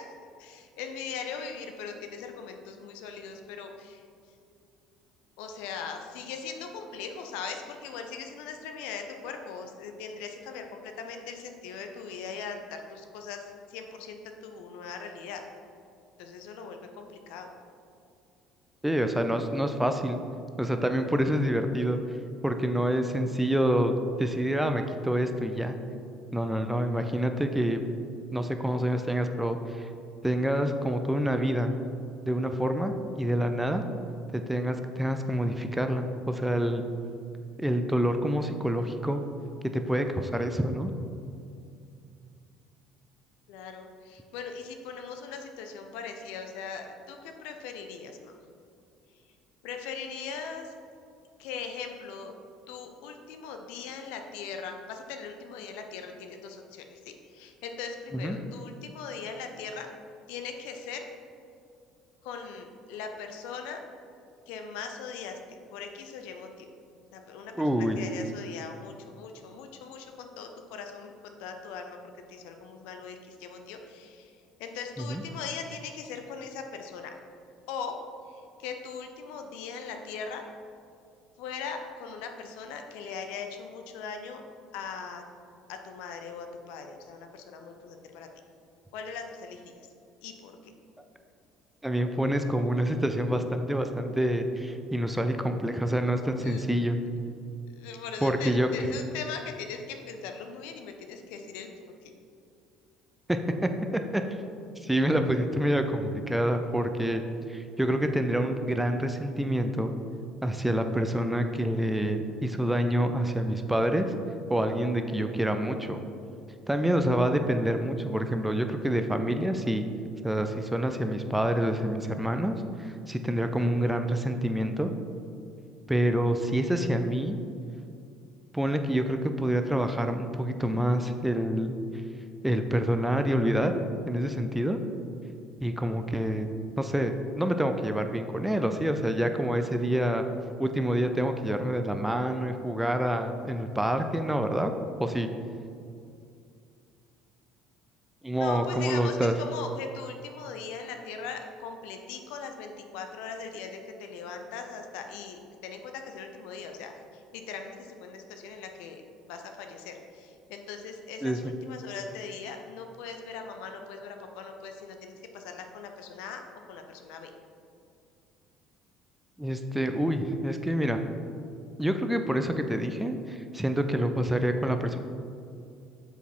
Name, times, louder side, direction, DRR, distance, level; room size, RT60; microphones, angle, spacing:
voice 1, 0.0-4.0 5.4-15.4 16.2-17.5 43.5-48.3 49.6-50.7 51.4-52.3 52.7-59.9 60.3-61.1 62.2-63.8 64.5-66.7 67.1-74.3 74.6-77.1 77.7-78.0 78.3-80.4 81.4-84.4 84.7-85.2 85.7-88.3 88.9-89.7 90.2-90.7 96.4-96.6 97.8-101.7 102.0-102.1 148.3-159.0 159.3-166.4 166.7-167.3, left 5 dB, 60° left, 5 dB, 0.6 m, -40 dB
voice 2, 18.8-20.2 20.6-22.0 22.4-25.8 26.3-27.8 28.3-29.9 30.2-31.7 32.3-33.8 34.3-36.8 37.6-39.2 39.6-40.9 58.1-58.4 67.6-68.0 75.0-75.2 91.8-97.0 98.2-98.7 103.3-103.7 104.1-104.2 104.8-107.2 107.5-109.9 110.4-114.1 114.5-116.0 116.7-119.9 120.2-124.9 125.9-127.4 128.5-131.8 132.4-133.7 134.1-134.8 135.6-136.5 136.8-140.3 140.6-144.7 145.0-145.3 148.2-149.3 161.2-161.5 169.4-171.0 171.8-175.0, equal, 5° right, 6 dB, 0.5 m, -27 dB
7.7 x 4.9 x 4.6 m, 2.5 s
figure-of-eight pair, 55°, 2 cm